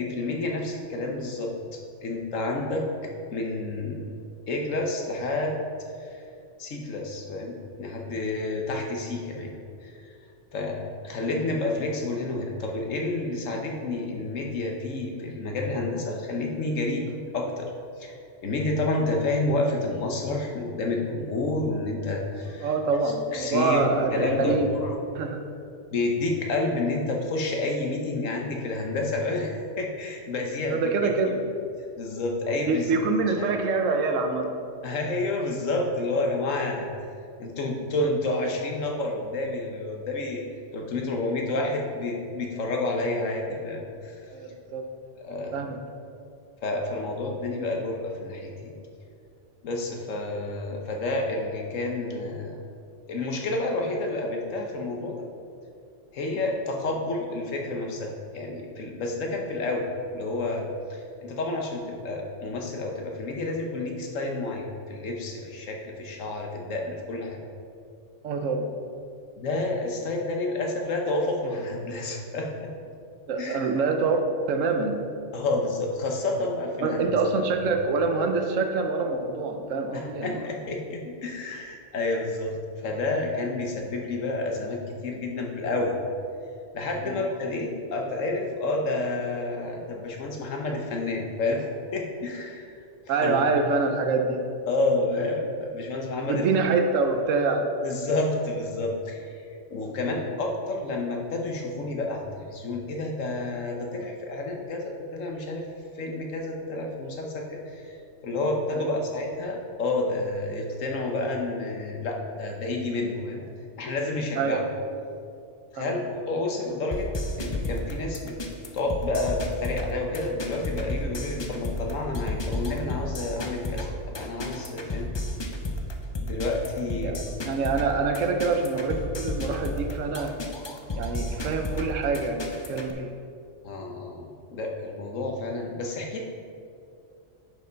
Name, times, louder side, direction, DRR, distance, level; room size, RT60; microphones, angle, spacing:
voice 1, 0.0-4.1 4.5-5.6 6.0-6.2 6.6-9.5 9.8-10.0 10.5-17.0 17.3-17.7 18.0-18.2 18.4-22.7 23.0-25.0 25.9-30.9 32.0-32.9 33.4-33.5 34.8-36.9 37.4-40.4 40.7-44.2 45.2-45.5 46.6-48.7 49.6-52.6 53.1-55.3 56.1-59.9 60.1-67.4 69.4-72.7 73.4-73.7 75.3-77.1 79.9-86.0 86.7-92.7 93.1-93.4 94.7-96.5 97.8-99.3 99.7-105.7 105.9-108.0 108.2-113.5 113.8-114.6 115.7-117.1 117.4-118.4 118.7-125.2 126.2-127.3 133.6-136.2, left 2 dB, 90° left, 1 dB, 1.4 m, -29 dB
voice 2, 22.6-24.7 25.2-25.4 30.7-31.4 32.7-34.5 44.3-44.9 45.5-45.8 68.2-68.7 73.3-74.2 74.5-75.0 76.8-80.4 87.0-87.2 93.1-94.4 96.3-97.7 108.7-108.9 114.3-114.6 115.8-115.9 127.0-130.3 130.9-133.1, right 4 dB, 85° right, 5 dB, 1.1 m, -25 dB
sound 1, 116.9-132.9, left 2 dB, 35° left, 0.4 m, -32 dB
9.7 x 5.5 x 3.9 m, 2.4 s
omnidirectional pair, 1.3 m